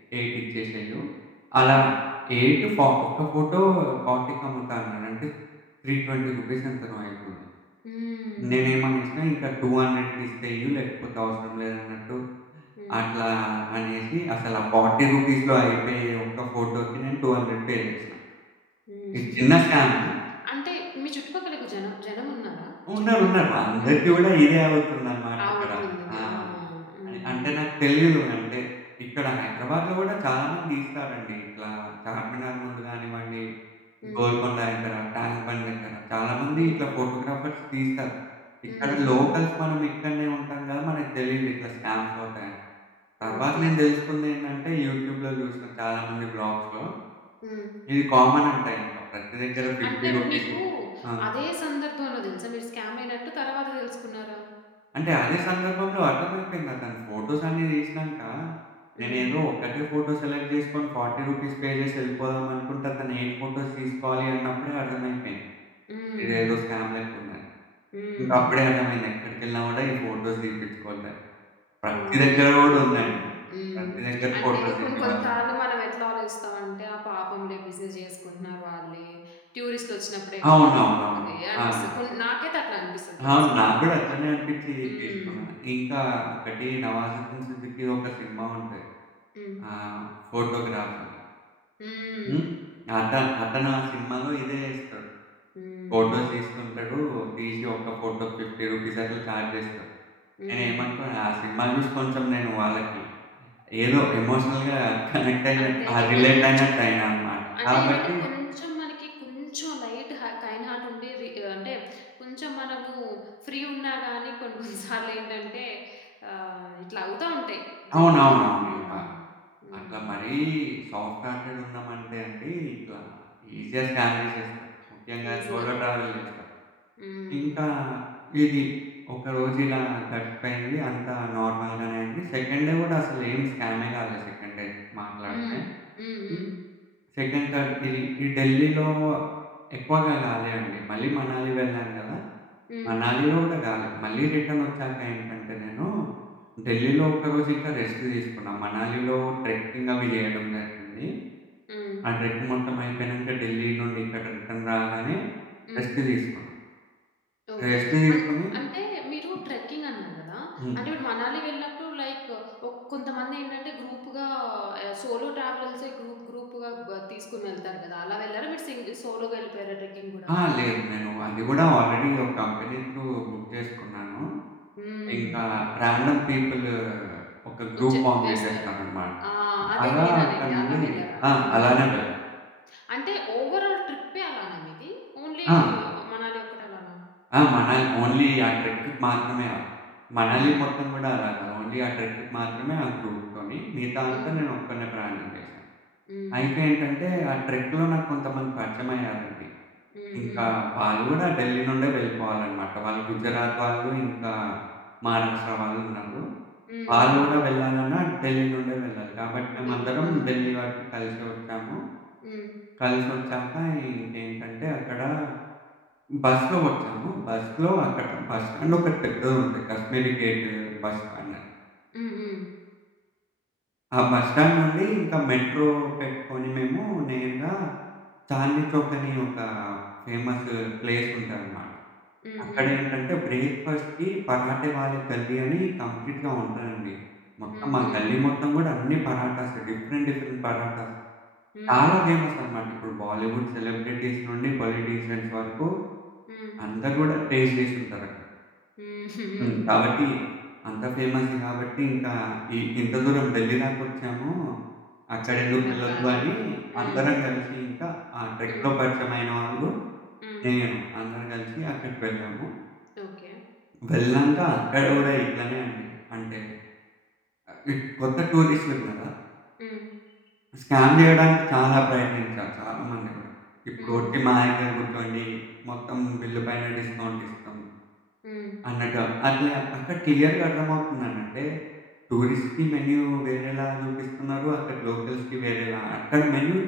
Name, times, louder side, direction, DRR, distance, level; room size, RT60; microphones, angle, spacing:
voice 1, 0.1-1.1 1.5-1.9 2.3-5.2 5.8-7.4 8.4-10.8 11.2-12.2 12.5-18.2 19.1-20.2 22.9-25.8 26.1-26.5 27.0-28.7 29.2-33.5 34.0-38.1 38.8-42.6 43.2-46.9 47.9-49.7 50.0-50.4 51.0-51.2 54.9-58.6 59.0-65.4 66.2-67.4 68.2-70.5 70.8-71.1 71.8-73.3 73.8-75.2 80.4-81.3 81.5-81.9 83.2-88.8 89.6-90.0 90.3-91.1 92.3-92.5 92.9-95.0 95.9-98.1 98.4-99.6 100.5-103.1 103.7-107.4 107.6-108.3 117.9-119.0 119.7-123.1 123.4-124.4 125.1-126.2 127.3-128.0 128.3-128.7 129.1-135.6 136.3-136.4 137.2-139.2 139.9-142.2 142.8-146.1 146.6-151.1 152.0-155.2 155.7-156.5 157.6-158.5 160.6-160.8 170.3-174.4 175.1-177.2 177.6-179.1 179.7-182.0 185.5-185.7 187.3-189.6 190.1-195.4 196.3-199.5 200.1-204.6 205.0-206.3 206.9-211.8 212.8-215.4 216.1-221.4 223.9-227.7 228.3-229.8 230.1-231.7 232.6-237.0 237.4-240.9 241.7-245.8 246.6-247.9 249.4-250.2 250.6-254.6 255.1-259.7 260.4-262.5 263.8-266.5 267.5-269.1 270.5-273.3 273.8-277.6 278.6-281.6 282.1-286.6, equal, 15° right, -2 dB, 0.6 m, -25 dB
voice 2, 7.8-8.8 12.8-13.0 18.9-19.7 20.4-22.8 23.4-23.5 23.8-24.3 25.4-27.6 34.0-34.3 36.5-36.8 38.7-39.3 43.2-43.7 47.4-47.7 49.6-54.5 58.9-59.3 65.9-66.6 67.9-68.7 71.8-83.6 84.8-85.5 89.3-89.6 91.8-92.6 95.5-96.3 100.4-100.9 105.5-106.5 107.5-113.2 113.4-118.4 118.6-119.3 119.6-120.2 125.2-125.7 127.0-127.7 135.3-135.7 136.0-136.6 142.7-143.0 151.7-152.0 155.7-155.9 157.5-158.2 158.5-170.4 174.8-175.5 177.8-178.6 179.2-181.8 182.7-187.0 190.3-190.7 194.1-194.4 196.1-196.9 199.9-200.5 206.7-207.3 209.5-210.6 212.2-212.5 217.7-217.9 221.9-222.5 232.2-232.8 237.5-238.1 241.5-242.2 246.3-246.6 248.8-249.7 255.3-256.3 256.7-257.2 258.5-258.7 260.2-260.5 263.0-263.4 269.6-269.9 273.8-274.2 278.2-278.6, left 3 dB, 50° left, 2 dB, 0.4 m, -33 dB
6.3 x 2.2 x 3.8 m, 1.4 s
head